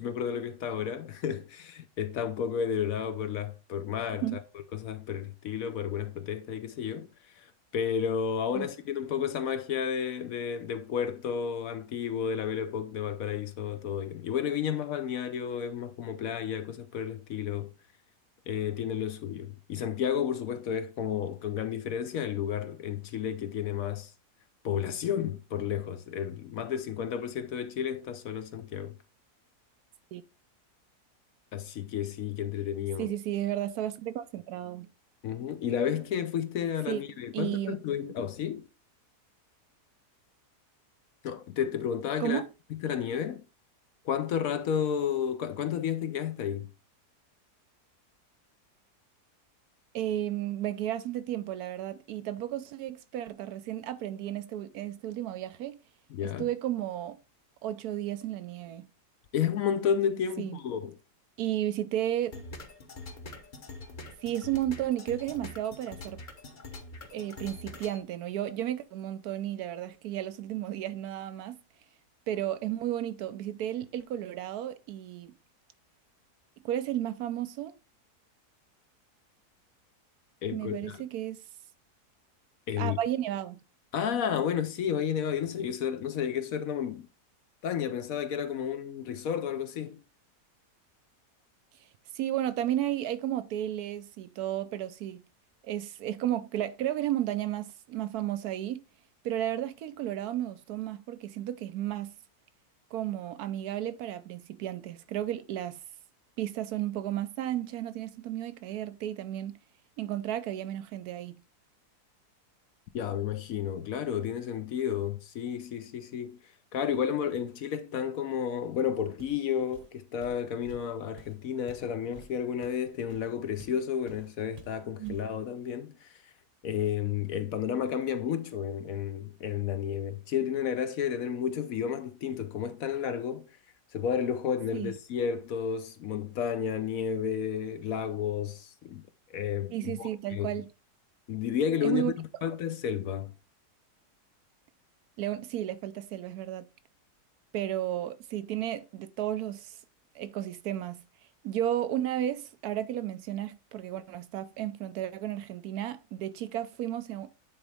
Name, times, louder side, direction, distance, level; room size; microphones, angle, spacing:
voice 1, 0.0-4.4 4.7-7.1 7.4-7.5 7.7-17.7 18.5-24.1 24.6-29.0 31.5-33.1 35.2-38.7 41.2-42.4 42.7-43.4 44.0-46.7 56.1-56.5 59.3-61.0 80.4-81.0 82.7-83.0 83.9-87.1 87.6-90.0 112.9-116.4 116.7-126.1 126.6-133.4 133.9-140.5 141.3-143.3, left 8 dB, 65° left, 1.0 m, -32 dB
voice 2, 33.0-34.9 36.9-37.0 37.3-37.8 42.2-42.5 49.9-55.8 56.2-57.2 57.6-58.9 60.4-60.6 61.4-62.4 64.2-66.2 67.1-71.6 72.3-75.3 76.6-77.7 80.5-81.4 82.8-83.6 92.1-95.2 95.6-98.8 99.2-102.2 102.9-105.8 106.4-109.6 110.0-111.4 125.0-125.2 134.7-134.9 139.7-140.7 141.8-142.1 145.2-146.7 147.5-149.8 150.1-151.0 151.4-157.3, right 12 dB, 75° right, 1.1 m, -33 dB
sound 1, 62.3-68.0, left 2 dB, 40° left, 0.8 m, -44 dB
Walk footsteps, 119.2-119.5 119.7-123.8 124.1-124.3 124.6-125.3, right 5 dB, 35° right, 1.0 m, -52 dB
9.1 x 4.0 x 3.4 m
omnidirectional pair, 1.7 m